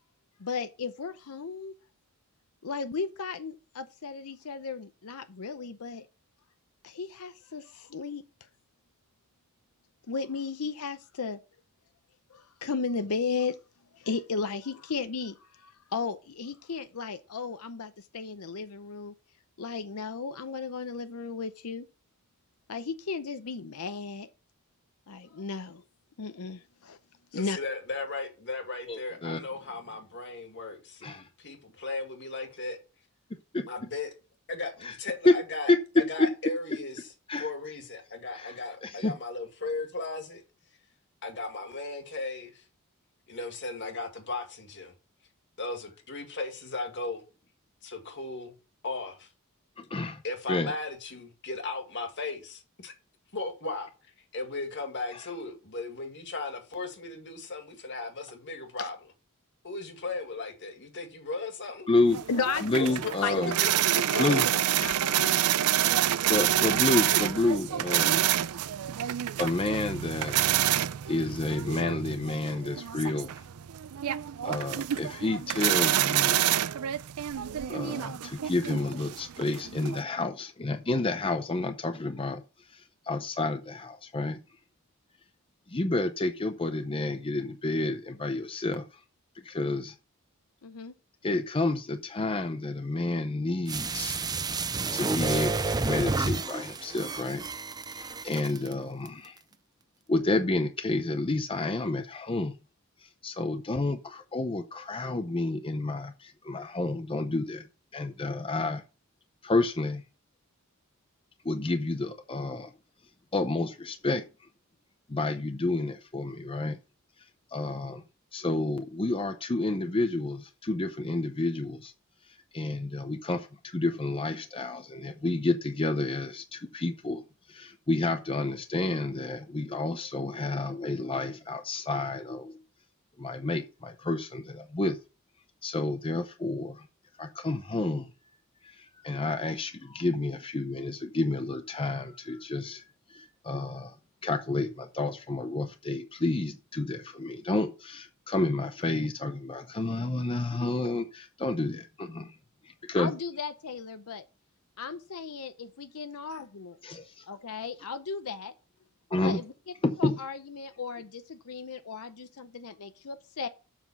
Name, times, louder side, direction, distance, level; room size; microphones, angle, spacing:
voice 1, 0.4-1.7 2.6-6.1 6.8-8.2 10.1-11.4 12.3-13.6 13.9-19.1 19.6-21.9 22.7-24.3 25.1-25.8 26.2-27.0 27.3-27.6 58.8-58.9 62.3-62.8 63.2-63.5 63.9-65.4 90.6-90.9 152.9-154.2 154.8-156.8 157.3-158.5 159.2-159.5 160.0-163.5, left 5 dB, 90° left, 0.7 m, -35 dB
voice 2, 27.3-32.8 33.7-34.1 34.5-37.0 37.4-40.4 41.2-42.6 43.3-44.9 45.6-47.2 47.8-48.5 48.8-49.3 50.2-52.9 53.3-53.9 54.3-59.0 59.6-61.9 63.0-64.4, left 3 dB, 55° left, 1.9 m, -36 dB
voice 3, 28.9-29.4 31.0-31.3 33.5-33.7 34.8-34.9 35.2-35.3 35.7-35.8 36.2-36.3 37.3-37.5 38.3-39.2 49.8-50.2 50.5-50.7 55.1-55.3 61.9-62.2 62.6-63.6 64.2-64.4 66.3-68.3 69.4-73.4 74.4-76.4 77.7-84.4 85.7-89.0 89.4-89.9 91.2-94.2 94.9-97.5 97.9-99.4 100.1-102.6 103.0-107.7 107.9-108.8 109.4-110.0 111.4-112.7 113.3-114.5 115.1-116.8 117.5-118.0 118.3-121.9 122.2-127.2 127.5-132.6 133.2-135.0 135.6-136.9 137.2-138.1 138.6-142.8 143.1-144.0 144.2-152.4 152.6-153.1 156.8-157.2 159.1-159.4 159.8-160.2, left 2 dB, 25° left, 0.6 m, -30 dB
sound 1, 62.1-80.0, right 11 dB, 90° right, 0.4 m, -28 dB
sound 2, 93.7-98.7 99.0-99.1, right 3 dB, 20° right, 0.5 m, -30 dB
7.2 x 5.9 x 5.6 m
head